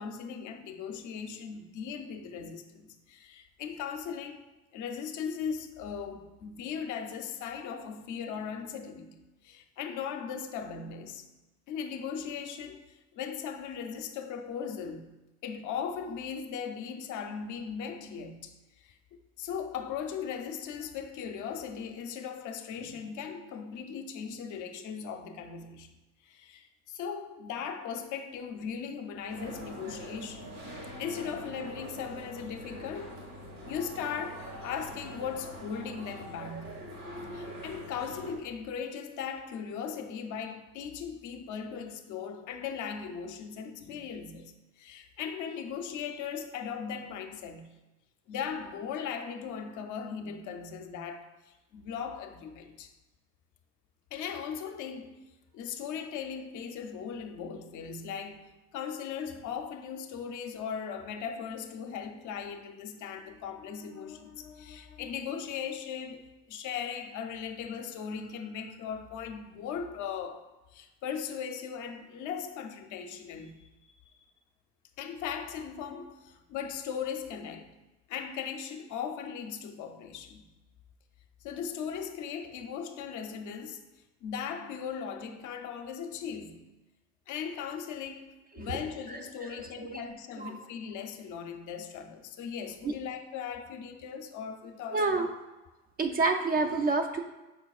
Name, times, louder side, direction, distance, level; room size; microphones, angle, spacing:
voice 1, 0.0-4.4 4.7-11.3 11.7-19.0 19.4-25.9 26.2-30.6 31.0-33.3 33.7-36.9 37.3-47.8 48.3-52.9 54.1-55.2 55.5-73.7 74.1-74.3 75.0-77.7 78.1-80.5 81.4-83.8 84.2-86.7 87.3-95.3, left 7 dB, 65° left, 0.6 m, -38 dB
sound 1, 29.3-38.4, equal, 70° right, 1.4 m, -44 dB
voice 2, 89.4-90.0 90.4-90.5 92.8-92.9 94.9-95.3 96.0-97.2, right 3 dB, 30° right, 0.4 m, -28 dB
5.6 x 4.0 x 2.3 m
cardioid pair, 105°, 33 cm